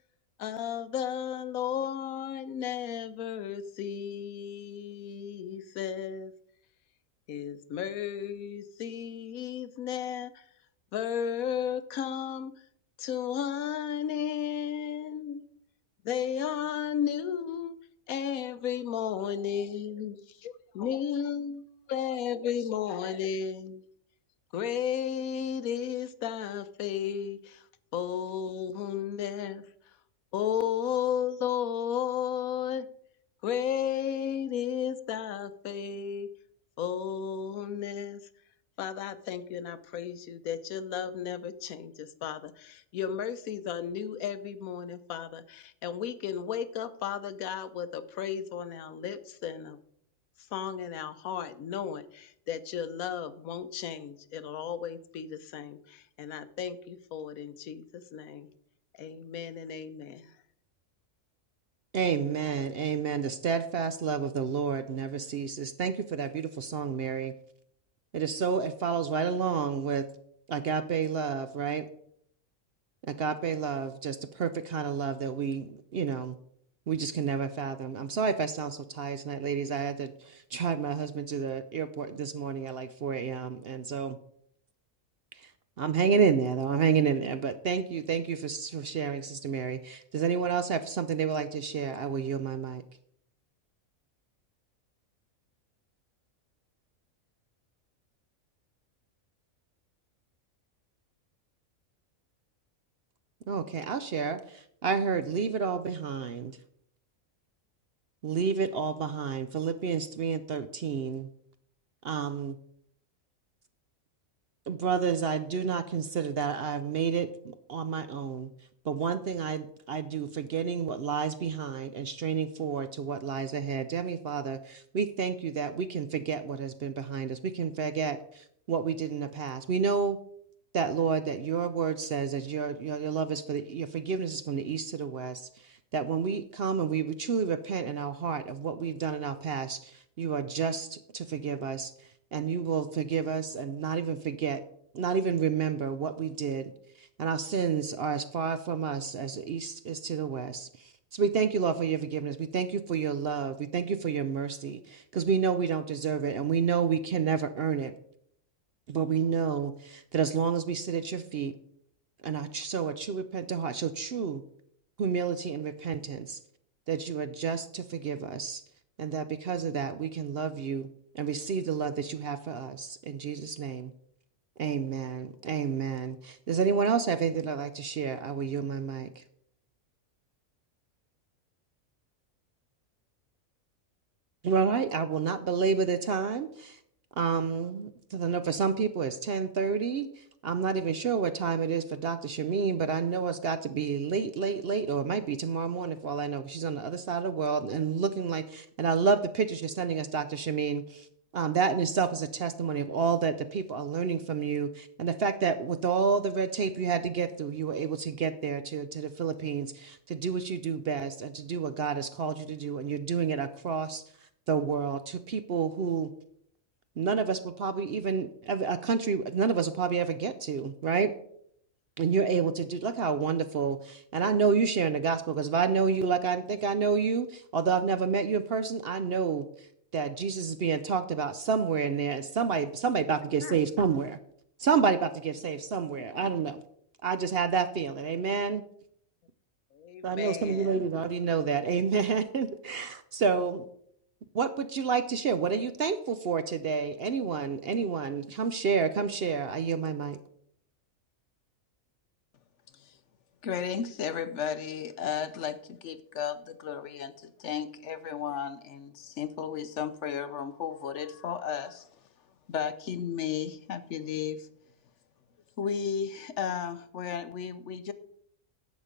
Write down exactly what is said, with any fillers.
of the Lord never ceases. His mercies never come to an end. They are new every morning, new every morning. Great is thy faithfulness, O Lord. Great is thy faithfulness. Father, I thank you and I praise you that your love never changes, Father. Your mercies are new every morning, Father. And we can wake up, Father God, with a praise on our lips and a song in our heart, knowing that your love won't change. It'll always be the same. And I thank you for it in Jesus' name. Amen and amen. Amen. Amen. The steadfast love of the Lord never ceases. Thank you for that beautiful song, Mary. It is so, it follows right along with agape love, right? Agape love, just the perfect kind of love that we, you know, we just can never fathom. I'm sorry if I sound so tired tonight, ladies. I had to drive my husband to the airport this morning at like four a.m. And so I'm hanging in there, though. I'm hanging in there. But thank you. Thank you for, for sharing, Sister Mary. Does anyone else have something they would like to share? I will yield my mic. Okay, I'll share. I heard, leave it all behind. Leave it all behind. Philippians three and thirteen. Um, brothers, I do not consider that I've made it on my own. But one thing I, I do, forgetting what lies behind and straining forward to what lies ahead. Dear Heavenly Father, we thank you that we can forget what has been behind us. We can forget what we did in the past. We know that, Lord, that your word says that your, your, your love is for the, your forgiveness is from the east to the west. That when we come and we truly repent in our heart of what we've done in our past, you are just to forgive us, and you will forgive us and not even forget, not even remember what we did. And our sins are as far from us as the east is to the west. So we thank you, Lord, for your forgiveness. We thank you for your love. We thank you for your mercy, because we know we don't deserve it, and we know we can never earn it. But we know that as long as we sit at your feet and are so a true repentant heart, show true humility and repentance, that you are just to forgive us, and that because of that, we can love you and receive the love that you have for us. In Jesus' name, amen. Amen. Does anyone else have anything they'd like to share? I will yield my mic. All right, I will not belabor the time. Um, because I know for some people it's ten thirty. I'm not even sure what time it is for Doctor Shameen, but I know it's got to be late, late, late, or it might be tomorrow morning for all I know. She's on the other side of the world and looking like, and I love the pictures you're sending us, Doctor Shameen. Um, that in itself is a testimony of all that the people are learning from you, and the fact that with all the red tape you had to get through, you were able to get there to, to the Philippines to do what you do best and to do what God has called you to do, and you're doing it across the world to people who none of us will probably even ever, a country none of us will probably ever get to, right? And you're able to do, look how wonderful. And I know you sharing the gospel, because if I know you like I think I know you, although I've never met you in person, I know that Jesus is being talked about somewhere in there, and somebody somebody about to get saved somewhere. Somebody about to get saved somewhere. I don't know. I just had that feeling. Amen. I know some of you Amen. ladies already know that. Amen. So what would you like to share? What are you thankful for today? Anyone, anyone, come share, come share. I yield my mic. Greetings, everybody. I'd like to give God the glory and to thank everyone in Simple Wisdom Prayer Room who voted for us back in May, I believe. We uh, we we we just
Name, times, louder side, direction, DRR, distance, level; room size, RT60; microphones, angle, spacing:
voice 1, 0.4-6.3 7.3-10.4 10.9-12.5 13.0-15.4 16.0-17.7 18.1-23.9 24.5-27.7 27.9-29.7 30.3-32.9 33.4-36.3 36.8-38.2 38.8-49.8 50.5-58.5 59.0-60.3 233.4-233.6 239.7-240.9, left 8 dB, 85° left, 13 dB, 1.2 m, -34 dB
voice 2, 61.9-67.3 68.1-70.1 70.5-71.9 73.0-76.4 76.9-84.2 85.4-85.5 85.8-92.8 103.5-106.6 108.2-111.3 112.0-112.6 114.7-118.5 118.8-130.2 130.7-141.9 142.3-144.6 144.9-146.7 147.0-157.9 158.9-161.5 162.2-164.4 165.0-166.4 166.9-168.6 169.0-170.9 171.1-173.9 174.6-179.2 184.4-186.8 187.2-201.1 201.3-214.0 214.5-216.1 217.0-221.1 222.0-229.7 229.9-234.2 234.6-236.6 237.0-238.6 240.0-243.7 244.3-250.2, right 6 dB, 60° right, 11 dB, 0.7 m, -29 dB
voice 3, 253.4-261.9 262.5-264.5 265.6-267.9, left 8 dB, 65° left, 12 dB, 1.0 m, -34 dB
11.0 x 7.3 x 5.1 m, 0.67 s
omnidirectional pair, 1.4 m